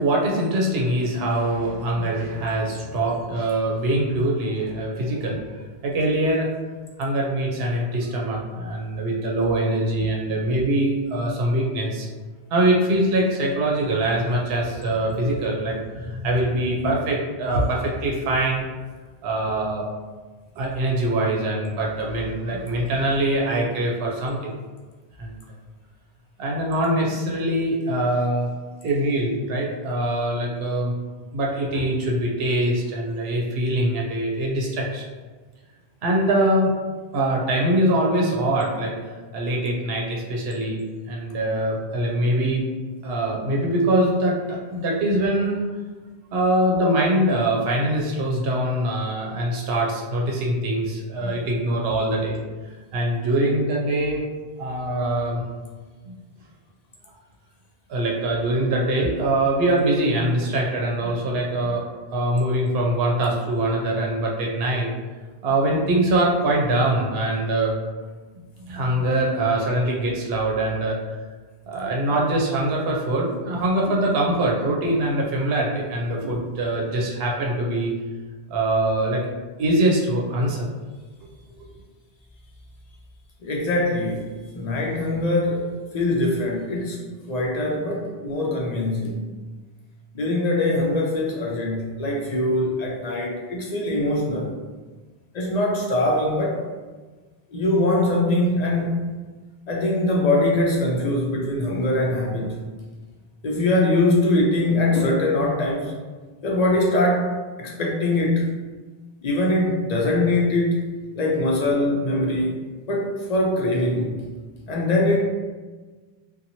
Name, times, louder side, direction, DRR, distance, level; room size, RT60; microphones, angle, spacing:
voice 1, 0.0-5.4 5.8-6.5 7.0-12.1 12.5-18.6 19.2-19.9 20.6-24.5 25.2-25.3 26.4-28.5 28.8-30.9 31.3-35.1 36.0-36.7 37.1-39.0 39.3-40.8 41.1-42.6 43.0-45.6 46.3-52.4 52.9-54.2 54.6-55.4 56.0-56.1 57.9-61.9 62.1-64.9 65.4-67.7 68.3-71.0 71.7-77.9 78.5-79.2 79.6-80.7, right 1 dB, 70° right, -2 dB, 0.8 m, -23 dB
voice 2, 83.4-87.0 87.3-89.2 90.1-94.5 95.3-96.6 97.5-99.1 99.7-102.6 103.4-105.9 106.4-107.3 107.6-108.6 109.2-110.9 111.2-114.2 114.7-115.2, left 1 dB, 55° left, -2 dB, 0.5 m, -22 dB
2.8 x 2.2 x 2.6 m, 1.3 s
omnidirectional pair, 1.1 m